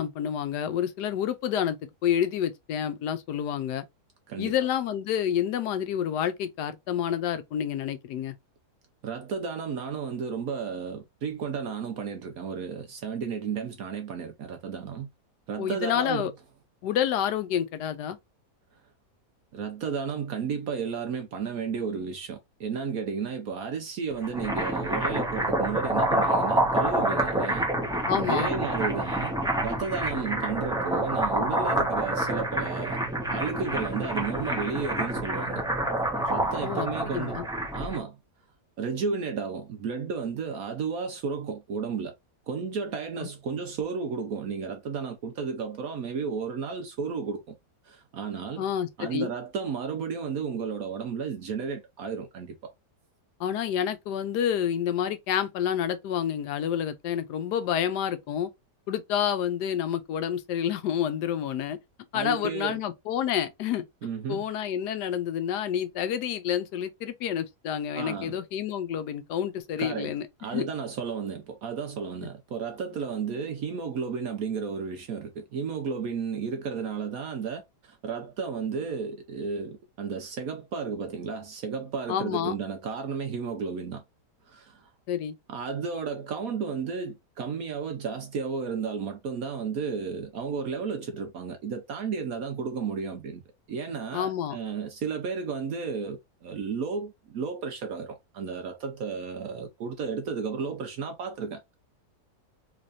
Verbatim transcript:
பண்ணுவாங்க. ஒரு சிலர் உறுப்பு தானத்துக்கு போய் எழுதி வச்சுட்டேன் அப்படிலாம் சொல்லுவாங்க. கண்டிப்பா. இதெல்லாம் வந்து எந்த மாதிரி ஒரு வாழ்க்கைக்கு அர்த்தமானதா இருக்கும்னு நீங்க நினைக்கிறீங்க? ரத்த தானம் நானும் வந்து ரொம்ப ஃப்ரீக்வென்ட்டா நானும் பண்ணிட்டு இருக்கேன். ஒரு பதினேழு, பதினெட்டு டைம்ஸ் நானே பண்ணியிருக்கேன் ரத்த தானம். ஓ! ரத்த இதனால தானம் உடல் ஆரோக்கியம் கெடாதா? ரத்த தானம் கண்டிப்பா எல்லாருமே பண்ண வேண்டிய ஒரு விஷயம். என்னான்னு கேட்டீங்கன்னா, இப்போ அரிசிய வந்து நீங்க வாயில போடுறதுக்கு முன்னாடி என்ன பண்ணுவீங்கன்னா, கழுவுவீங்க இல்லையா? ஆமா. அதே மாதிரி தான் ரத்த தானம் பண்றப்போ, நம்ம உடல்ல இருக்கிற சில பல அழுக்குகள் வந்து அது மூலமா வெளியேறுதுன்னு சொல்லுவாங்க. ரத்தம் ஓ! எப்பவுமே அப்படிங்களா? கொஞ்சம் ஆமா. ரெஜுவினேட் ஆகும். பிளட் வந்து அதுவா சுரக்கும் உடம்புல. கொஞ்சம் டயர்ட்னஸ், கொஞ்சம் சோர்வு குடுக்கும். நீங்க ரத்த தானம் குடுத்ததுக்கு அப்புறம் மேபி ஒரு நாள் சோர்வு குடுக்கும். ஆனால், ஆ சரி. அந்த ரத்தம் மறுபடியும் வந்து உங்களோட உடம்புல ஜெனரேட் ஆயிரும் கண்டிப்பா. ஆனா எனக்கு வந்து இந்த மாரி கேம்ப் எல்லாம் நடத்துவாங்க எங்க அலுவலகத்துல. எனக்கு ரொம்ப பயமா இருக்கும். குடுத்தா வந்து நமக்கு உடம்பு சரியில்லாம வந்துருமோன்னு. ஆனா அதுக்கு ஒரு நாள் நான் போனேன். ம்ஹ்ம். போனா என்ன நடந்ததுன்னா, "நீ தகுதி இல்லன்னு" சொல்லி திருப்பி அனுப்பிச்சுட்டாங்க. ஆ எனக்கு ஏதோ ஹீமோகுளோபின் கவுண்ட் கரெக்ட். சரியில்லன்னு. அதுதான் நான் சொல்ல வந்தேன் இப்போ. அதுதான் சொல்ல வந்தேன். இப்போ ரத்தத்தில வந்து ஹீமோகுளோபின் அப்படிங்கிற ஒரு விஷயம் இருக்கு. ஹீமோகுளோபின் இருக்கிறதுனால தான் அந்த ரத்தம் வந்து அ அந்த சிகப்பா இருக்கு பார்த்தீங்களா? சிகப்பா ஆமா. இருக்கிறதுக்கு உண்டான காரணமே ஹீமோகுளோபின் தான். சரி. அதோட கவுண்ட் வந்து கம்மியாவோ, ஜாஸ்தியாவோ இருந்தால் மட்டும் தான் வந்து அவங்க ஒரு லெவல் வச்சுட்டு இருப்பாங்க. இத தாண்டி இருந்தா தான் குடுக்க முடியும் அப்டின்ட்டு. ஏன்னா, ஆமா. அ சில பேருக்கு வந்து லோ லோ பிரஷர் ஆயிரும். அந்த ரத்தத்த குடுத்து எடுத்ததுக்கு அப்புறம் லோ பிரஷர் நான் பார்த்துருக்கேன்.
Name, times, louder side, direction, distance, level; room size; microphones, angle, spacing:
voice 1, 0.0-3.8 4.4-8.3 15.6-16.3 16.8-18.2 28.1-28.5 36.6-36.9 37.1-37.4 43.2-43.3 48.6-49.3 53.4-58.5 58.9-61.8 62.1-63.8 64.3-70.3 70.5-70.7 82.1-82.5 85.1-85.3 94.1-94.6, left 9 dB, 85° left, 1.2 m, -29 dB
voice 2, 9.0-15.1 15.5-16.3 19.5-27.7 28.1-29.3 29.6-33.0 33.3-35.6 36.1-37.4 37.7-38.2 38.8-42.1 42.5-47.5 47.8-48.7 49.0-52.7 62.1-62.8 64.0-64.4 67.9-68.4 69.8-84.0 84.5-84.9 85.5-93.4 93.7-101.8, right 5 dB, 65° right, 1.1 m, -33 dB
sound 1, 24.1-38.0, right 1 dB, 5° right, 0.7 m, -28 dB
3.4 x 3.4 x 2.5 m
omnidirectional pair, 1.8 m